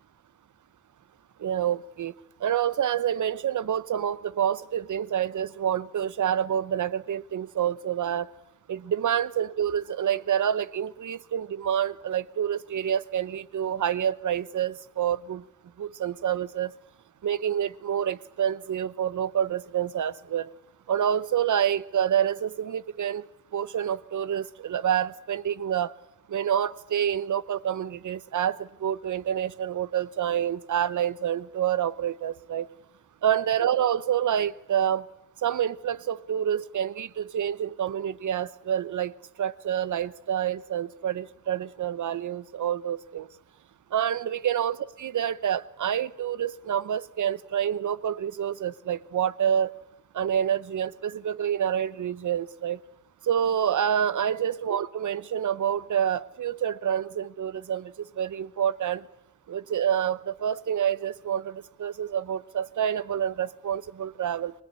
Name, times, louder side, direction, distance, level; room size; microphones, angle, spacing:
voice 1, 1.4-2.1 2.4-8.3 8.7-15.4 15.8-16.7 17.2-20.5 20.9-23.3 23.5-25.9 26.3-32.7 33.2-35.0 35.4-39.1 39.4-43.3 43.9-49.7 50.1-52.8 53.2-59.0 59.5-64.5, right 9 dB, 85° right, 0.9 m, -27 dB
24.5 x 21.0 x 9.8 m
wide cardioid pair, 140°, 29 cm